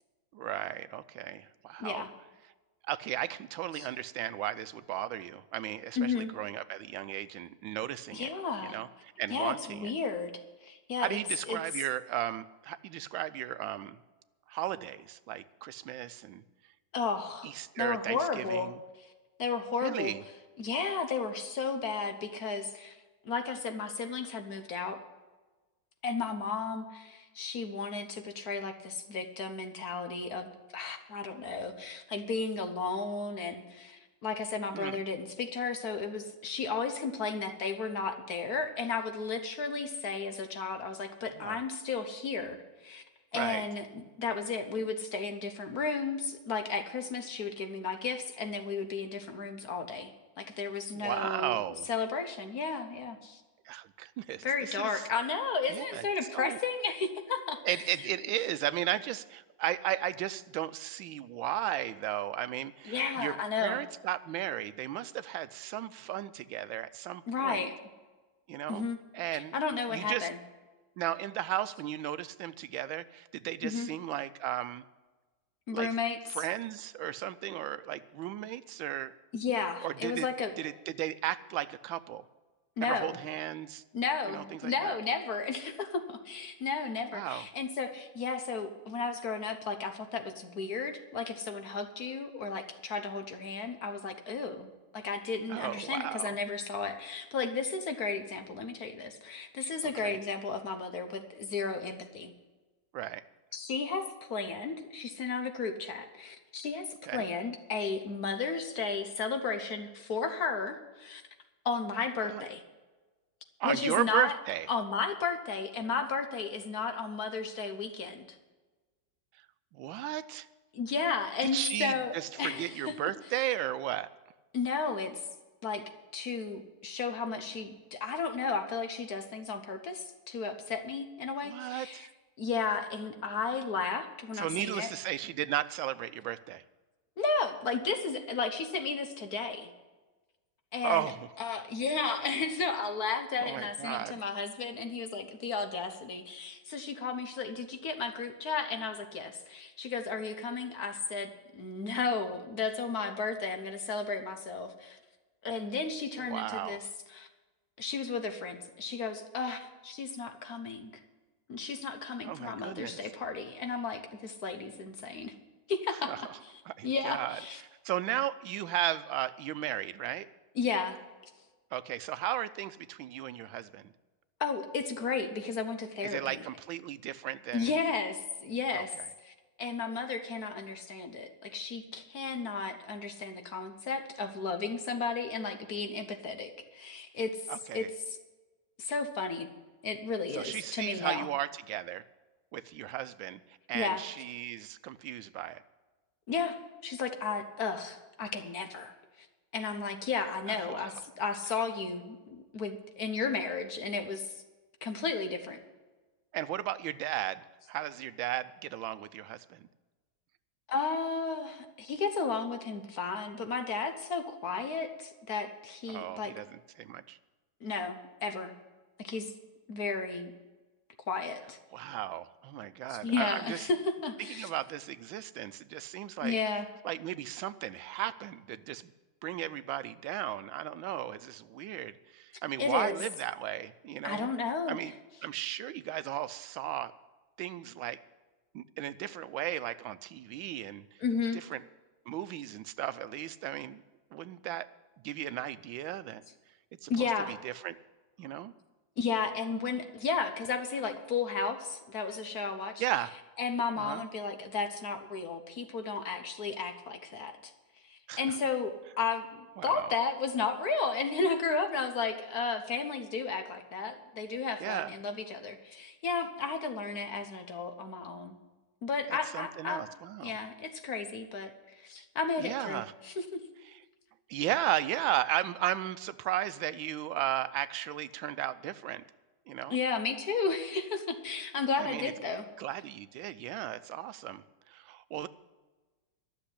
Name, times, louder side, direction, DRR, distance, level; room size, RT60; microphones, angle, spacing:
voice 1, 0.3-2.0 2.9-8.3 8.6-8.9 9.2-9.9 11.0-14.0 14.5-16.4 17.4-18.7 19.8-20.2 34.7-35.0 41.4-41.6 43.3-43.6 50.9-51.9 53.6-55.0 55.7-56.1 56.3-56.6 57.6-67.7 68.5-68.9 69.1-69.6 69.9-70.3 71.0-74.8 75.7-75.9 76.3-79.1 79.8-80.3 80.6-82.2 82.8-83.8 84.2-85.0 87.1-87.5 95.5-96.3 99.8-100.2 102.9-103.2 107.1-107.3 112.2-112.4 113.6-114.7 119.7-120.5 121.5-124.1 131.4-132.1 134.3-136.6 140.8-141.2 143.4-144.2 156.2-156.9 162.2-163.0 166.1-166.3 166.7-167.4 167.8-170.3 171.7-173.9 176.0-177.7 178.7-178.8 187.5-187.9 190.3-192.0 192.5-193.4 193.7-195.6 200.5-200.9 206.3-209.7 215.9-216.5 216.8-217.2 221.7-223.7 224.4-226.3 226.8-228.9 229.2-234.3 234.7-234.9 235.2-236.9 237.4-238.0 238.5-240.8 241.3-241.6 242.1-243.8 244.1-244.7 245.0-246.2 246.8-247.8 248.2-248.5 252.8-253.1 253.8-254.1 258.1-258.4 259.6-259.9 264.6-264.9 269.1-270.4 272.4-272.9 273.7-273.8 274.3-279.0 279.5-279.8 281.8-282.1 282.6-285.3, right 14 dB, 85° right, 15 dB, 1.3 m, -35 dB
voice 2, 1.8-2.1 3.7-3.9 6.0-6.3 8.1-8.8 9.3-11.2 11.5-11.6 16.9-17.5 17.8-18.7 19.0-19.1 19.4-20.1 20.6-23.0 23.2-25.0 26.0-43.0 43.3-43.9 44.2-51.6 51.9-53.4 54.4-57.8 62.8-63.8 67.3-67.7 68.7-69.0 69.3-70.4 73.6-73.9 75.7-76.2 79.3-80.5 82.8-83.2 83.9-102.3 103.5-106.9 107.1-111.2 111.6-112.6 113.6-114.3 114.7-118.4 120.7-122.9 124.5-125.2 125.6-125.8 126.1-132.1 132.4-134.9 137.2-139.7 140.7-141.1 141.4-155.0 155.4-156.8 157.1-157.3 157.8-160.9 161.5-165.3 165.7-166.1 166.4-166.5 166.8-167.6 170.5-171.0 174.4-176.5 177.5-178.9 179.2-187.5 187.7-188.2 188.8-189.5 189.8-191.3 193.7-194.0 196.3-196.6 196.8-198.9 199.5-204.2 204.8-205.6 210.7-216.3 217.6-218.5 219.0-219.3 219.7-220.3 221.1-221.6 222.9-224.5 226.2-226.7 232.6-233.0 234.0-234.8 241.0-241.4 246.9-247.3 249.0-252.8 253.4-257.5 257.9-268.4 268.8-269.8 270.2-273.4 279.7-282.4, left 5 dB, 55° left, 7 dB, 1.4 m, -34 dB
12.5 x 6.9 x 10.0 m, 1.2 s
omnidirectional pair, 2.1 m